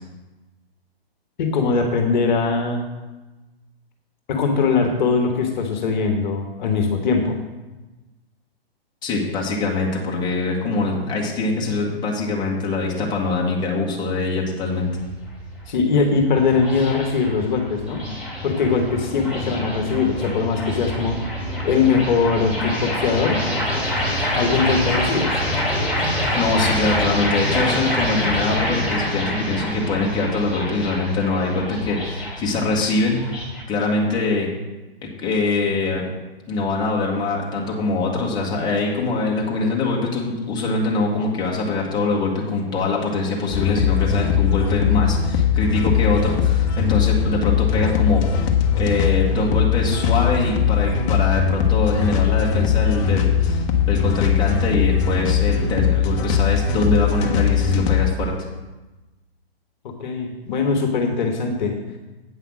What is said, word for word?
y como de aprender a, a controlar todo lo que está sucediendo al mismo tiempo. Sí, básicamente, porque es como ahí sí tiene que ser básicamente la vista panorámica, uso de ella totalmente. Sí, y, y perder el miedo a recibir los golpes, ¿no? Porque golpes siempre se van a recibir, o sea, por más que seas como el mejor kickboxeador, algún golpe recibes. No, sí, claro, realmente. De hecho, eso es como el problema con los principiantes que piensan que pueden esquivar todos los golpes y realmente no. Hay golpes que si se reciben, claramente eh, eh, no van a doler más, tanto como otros. O sea, ahí como en la combinación de golpes, tú usualmente no como que vas a pegar todos los golpes con toda la potencia posible, sino que sabes que un golpe es más crítico que otro. Entonces, de pronto pegas como eh, dos golpes suaves y para, para de pronto generar la defensa del, del del contrincante y después el tercer golpe sabes dónde va a conectar y si lo pegas fuerte. Ok, bueno, súper interesante.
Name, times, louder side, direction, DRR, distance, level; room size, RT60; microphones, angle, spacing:
voice 1, 1.4-2.9 4.3-7.4 15.7-18.0 18.4-21.2 21.6-23.4 24.3-25.4 59.8-61.8, left 5 dB, 45° left, 4 dB, 1.3 m, -21 dB
voice 2, 9.0-14.9 26.4-33.2 33.7-34.5 35.2-36.1 36.5-48.5 48.8-58.3, left 3 dB, 15° left, -2 dB, 1.4 m, -23 dB
sound 1, 14.8-33.6, equal, 5° right, 3.0 m, -26 dB
sound 2, 43.5-58.1, left 7 dB, 30° left, 1.0 m, -20 dB
8.5 x 5.7 x 6.2 m, 1.1 s
hypercardioid pair, 130°, 31 cm